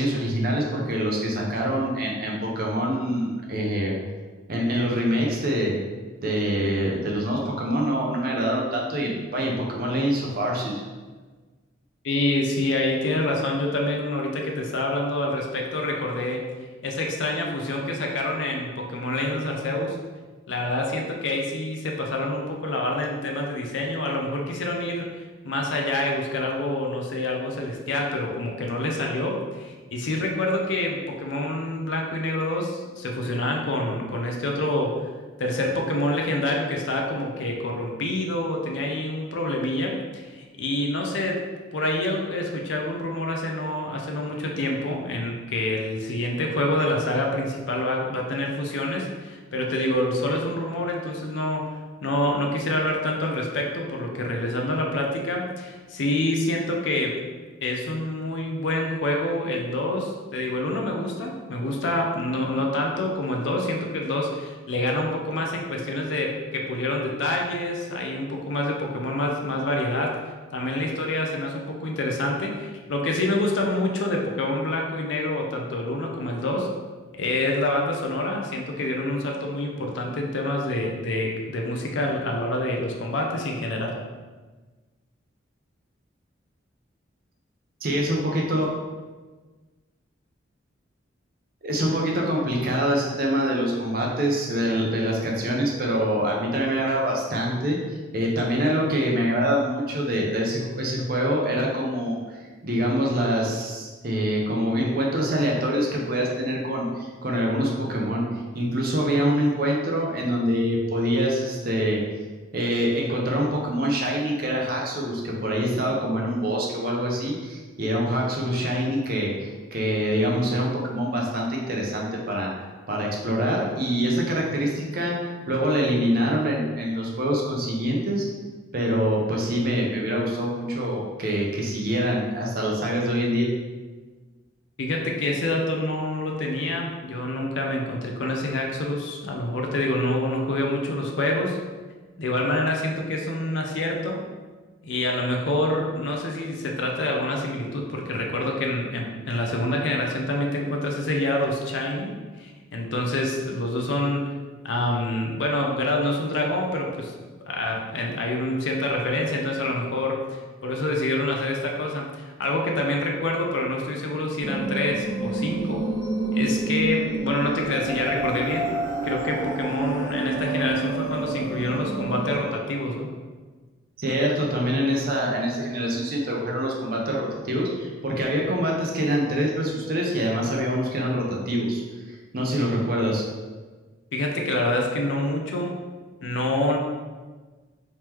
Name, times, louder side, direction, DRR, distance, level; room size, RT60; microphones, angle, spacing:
voice 1, 0.0-3.9 4.5-5.8 6.2-10.8 87.8-88.6 91.6-97.8 98.1-108.3 108.5-112.0 112.5-122.5 122.9-128.3 128.7-133.5 174.0-181.8 182.1-183.2, equal, 50° right, -2 dB, 0.7 m, -25 dB
voice 2, 12.0-16.4 16.8-20.0 20.5-25.0 25.4-35.1 35.4-41.4 41.7-51.7 52.0-57.2 57.6-70.2 70.5-76.7 77.2-84.0 134.8-141.6 142.2-144.2 144.8-152.1 152.4-154.3 154.6-157.1 157.4-165.9 166.3-168.7 169.0-173.1 184.1-185.7 186.2-186.8, left 1 dB, 75° left, 1 dB, 0.5 m, -27 dB
sound 1, 164.4-172.4, right 2 dB, 15° left, 1.3 m, -28 dB
3.6 x 3.1 x 2.9 m, 1.3 s
head